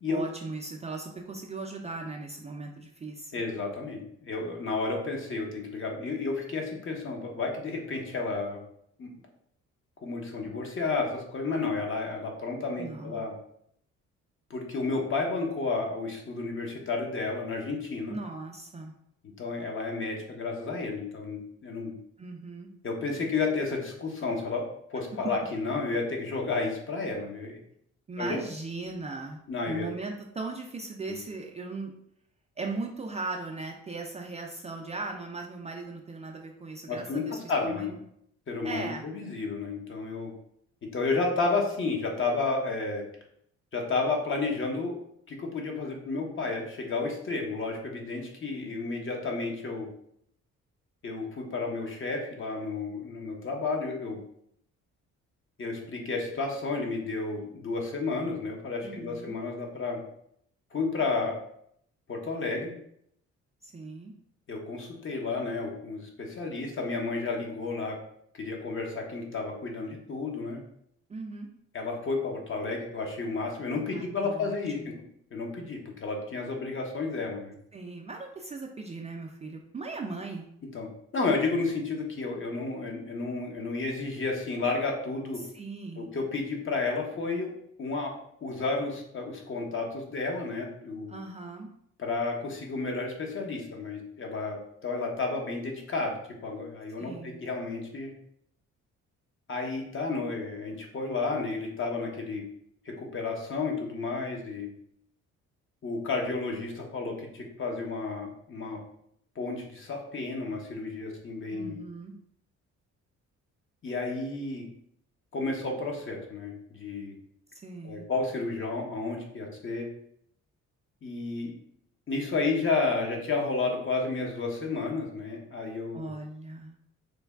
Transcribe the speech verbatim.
E eu Ótimo isso, então ela super conseguiu ajudar, né, nesse momento difícil. Exatamente. Eu na hora eu pensei: "Eu tenho que ligar", e e eu fiquei assim pensando: "Va vai que de repente ela, hum, como eles são divorciados, essas coisas", mas não, ela ela prontamente Não. ela porque o meu pai bancou a o estudo universitário dela na Argentina, Nossa. então ela é médica graças a ele, então eu não Uhum. eu pensei que eu ia ter essa discussão, se ela fosse falar que não, eu ia ter que jogar isso pra ela, né, aí eu Imagina, não, num eu ia momento tão difícil desse, eu não é muito raro, né, ter essa reação de: "Ah, não é mais meu marido, não tenho nada a ver com isso", Acho que graças a nunca Deus foi sua sabe, né, mãe. o ser humano é É. imprevisível, né, então eu então eu já estava assim, já estava, eh, já estava planejando o que que eu podia fazer para o meu pai, é chegar ao extremo. Lógico, evidente que imediatamente eu eu fui para o meu chefe lá no no meu trabalho, eu eu expliquei a situação, ele me deu duas semanas, né, eu falei: "Acho que em duas Uhum. semanas dá pra", fui pra Porto Alegre Sim. eu consultei lá, né, alguns especialistas, a minha mãe já ligou lá, queria conversar quem que estava cuidando de tudo, né. Uhum. Ela foi pra Porto Alegre, eu achei o máximo, eu não pedi Ah, pra ela fazer isso, ótimo. eu não pedi, porque ela tinha as obrigações dela, né. Sim, mas não precisa pedir, né, meu filho, mãe é mãe. Então não, eu digo no sentido que eu eu não eu eu não eu não ia exigir, assim, largar tudo, o que Sim. eu pedi pra ela foi uma usar os os contatos dela, né, o Aham. pra conseguir o melhor especialista, mas ela então ela estava bem dedicada, tipo, agora aí eu notei Sim. que realmente aí tá, no eh, a gente foi lá, né, ele estava naquele recuperação e tudo mais, e o cardiologista falou que tinha que fazer uma uma ponte de safena, uma cirurgia, assim, bem Uhum. E aí começou o processo, né, de, eh, Sim. qual cirurgião, aonde que ia ser, e nisso aí já já tinha rolado quase minhas duas semanas, né, aí eu Olha.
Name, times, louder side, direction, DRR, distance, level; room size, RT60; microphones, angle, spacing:
voice 1, 0.1-3.4 12.8-13.2 18.1-18.9 22.2-22.7 28.1-29.4 29.7-31.9 32.6-38.0 38.6-39.1 58.8-59.3 63.6-64.1 71.1-71.5 73.9-75.0 77.7-80.4 85.4-86.1 91.1-91.7 97.0-97.4 111.5-112.1 117.6-118.1 125.9-126.8, right 3 dB, 20° right, 1 dB, 0.4 m, -38 dB
voice 2, 3.3-8.6 9.0-9.1 10.0-13.3 14.5-18.1 19.4-22.0 22.8-27.6 28.2-28.4 29.5-29.9 36.9-37.9 38.5-40.3 40.9-43.0 43.7-44.9 45.3-49.9 51.0-54.2 55.6-60.0 60.7-61.4 62.1-62.7 64.5-68.0 68.4-70.6 71.7-74.9 75.3-77.5 80.7-80.9 81.1-85.4 86.0-87.5 87.8-88.1 88.4-91.1 92.0-98.1 99.5-102.4 102.9-104.7 105.8-108.8 109.4-111.8 113.8-114.6 115.3-117.1 117.8-119.9 121.0-121.5 122.1-126.1, left 3 dB, 40° left, 1 dB, 0.8 m, -31 dB
3.2 x 2.2 x 3.4 m, 0.72 s
cardioid pair, 90°, 30 cm